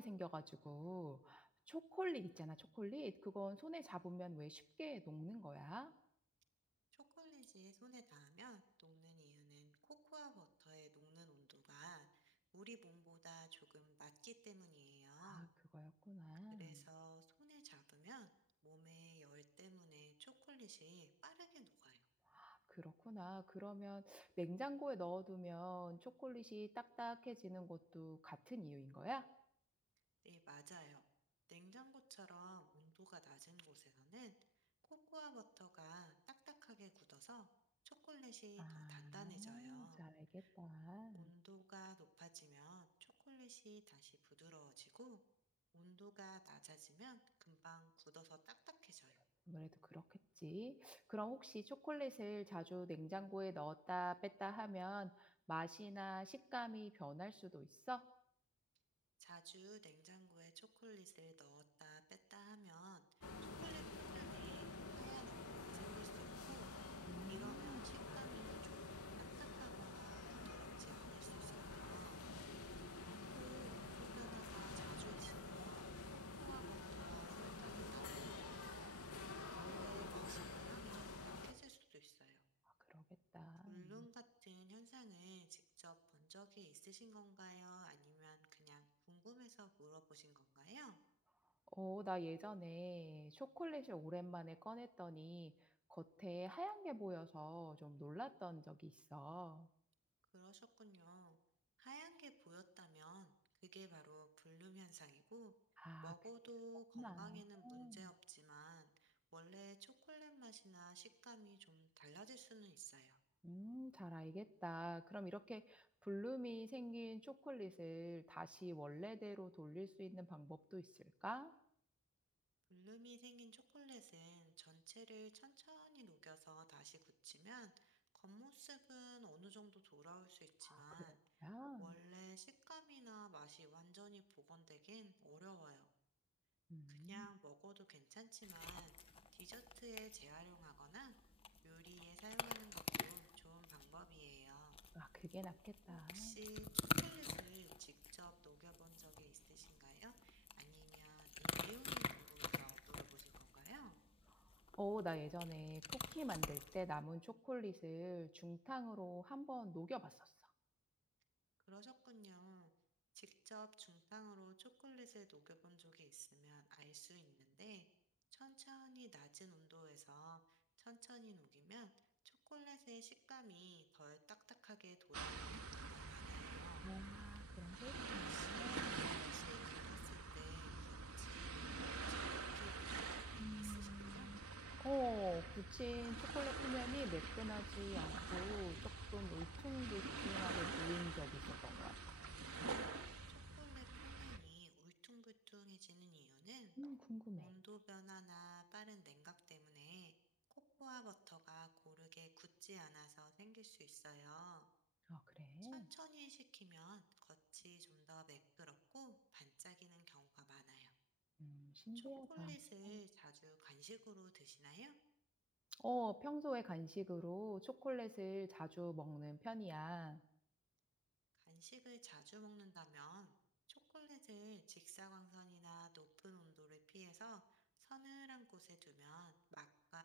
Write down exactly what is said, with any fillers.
생겨가지고 초콜릿 있잖아, 초콜릿. 그건 손에 잡으면 왜 쉽게 녹는 거야? 초콜릿이 손에 닿으면 녹는 이유는 코코아 버터의 녹는 온도가 우리 몸보다 조금 낮기 아, 때문이에요. 그거였구나. 그래서 손에 잡으면 몸의 열 때문에 초콜릿이 빠르게 녹아요. 그렇구나. 그러면 냉장고에 넣어두면 초콜릿이 딱딱해지는 것도 같은 이유인 거야? 네, 맞아요. 냉장고처럼 온도가 낮은 곳에서는 코코아 버터가 딱딱하게 굳어서 초콜릿이 더 아, 단단해져요. 잘 알겠다. 온도가 높아지면 초콜릿이 다시 부드러워지고, 온도가 낮아지면 금방 굳어서 딱딱해져요. 아무래도 그렇겠지. 그럼 혹시 초콜릿을 자주 냉장고에 넣었다 뺐다 하면 맛이나 식감이 변할 수도 있어? 자주 냉장고에 초콜릿을 넣었다 뺐다 하면 초콜릿 표면에 하얀 얼룩이 생길 수 있고, 이러면 식감이 좀 딱딱하거나 부드럽지 않을 수 있어요. 또 표면에서 자주 지우면 코코아 버터와 설탕이 타버리고 원래 맛이나 향이 약해질 수도 있어요. 아, 그러겠다. 불륜 같은 현상을 직접 본 적이 있으신 건가요? 아니면 그냥 궁금해서 물어보신 건가요? 어, 나 예전에 초콜릿을 오랜만에 꺼냈더니 겉에 하얀 게 보여서 좀 놀랐던 적이 있어. 그러셨군요. 하얀 게 보였다면 그게 바로 불륨 현상이고, 아, 먹어도 그랬구나. 건강에는 문제 없지만 원래 초콜릿 맛이나 식감이 좀 달라질 수는 있어요. 음, 잘 알겠다. 그럼 이렇게 불룸이 생긴 초콜릿을 다시 원래대로 돌릴 수 있는 방법도 있을까? 불륨이 생긴 초콜릿은 전체를 천천히 녹여서 다시 굳히면 겉모습은 어느 정도 돌아올 수 아, 그런 있지만 거야? 원래 식감이나 맛이 완전히 복원되긴 어려워요. 음. 그냥 먹어도 괜찮지만 디저트에 재활용하거나 요리에 사용하는 것도 좋은 방법이에요. 아, 그게 낫겠다. 혹시 초콜릿을 직접 녹여본 적이 있으신가요? 아니면 이 내용이 궁금해서 물어보신 건가요? 어, 나 예전에 쿠키 만들 때 남은 초콜릿을 중탕으로 한번 녹여 봤었어. 그러셨군요. 직접 중탕으로 초콜릿을 녹여본 적이 있으면 알 수 있는데, 천천히 낮은 온도에서 천천히 녹이면 초콜릿의 식감이 덜 딱딱하게 돌아오는 경우가 많아요. 아, 그런 게 혹시 있구나. 초콜릿이 녹았을 때 겉이 더 자유롭게 보신 적이 있으신가요? 어, 부친 초콜릿 표면이 매끈하지 않고 쪼끔 울퉁불퉁하게 보인 적이 있었던 것 같아. 초콜릿 표면이 울퉁불퉁해지는 이유는 음, 궁금해. 온도 변화나 빠른 냉각 때문에 코코아 버터가 고르게 굳지 않아서 생길 수 있어요. 아, 그래? 천천히 식히면 겉이 좀 더 매끄럽고 반짝이는 경우가 많아요. 음, 신기하다. 초콜릿을 자주 간식으로 드시나요? 어, 평소에 간식으로 초콜릿을 자주 먹는 편이야. 간식을 자주 먹는다면 초콜릿을 직사광선이나 높은 온도를 피해서 서늘한 곳에 두면 맛과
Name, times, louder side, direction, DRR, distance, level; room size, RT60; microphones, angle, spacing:
voice 1, 0.0-5.9 15.2-15.5 15.7-16.8 22.3-29.3 38.6-41.3 49.5-58.0 67.1-67.8 82.9-83.0 83.3-84.1 91.7-95.5 95.9-99.7 105.8-106.1 106.9-108.1 113.4-121.5 130.7-130.8 131.4-132.0 136.7-137.3 144.9-146.4 154.8-160.3 176.8-179.1 183.4-184.4 184.8-192.2 196.8-197.5 205.1-205.9 211.4-212.5 212.9-213.0 215.8-220.2, equal, 5° right, 10 dB, 1.6 m, -49 dB
voice 2, 6.9-15.5 16.6-18.3 18.6-22.0 30.2-31.0 31.5-34.3 35.1-37.5 37.8-40.0 40.4-40.5 41.1-45.2 45.7-48.6 48.8-49.2 59.2-66.7 67.3-72.2 73.3-76.0 76.4-79.0 79.5-82.4 83.7-91.0 100.3-101.4 101.8-103.3 103.6-105.5 106.0-113.2 122.7-131.5 131.8-135.9 136.9-141.1 141.6-144.8 145.9-154.0 161.7-162.7 163.1-167.8 168.3-171.9 172.2-174.4 174.6-176.9 177.3-177.4 178.1-184.3 193.3-196.7 197.4-200.1 200.8-204.7 205.6-210.9 211.9-215.0 221.4-223.3 223.7-230.0, right 3 dB, 55° right, 8 dB, 3.0 m, -58 dB
sound 1, 63.2-81.5, left 3 dB, 85° left, 3.5 m, -50 dB
sound 2, 138.4-157.0, left 4 dB, 25° left, 1.4 m, -50 dB
sound 3, 175.1-194.4, right 4 dB, 80° right, 3.1 m, -47 dB
28.0 x 24.0 x 8.5 m, 0.64 s
head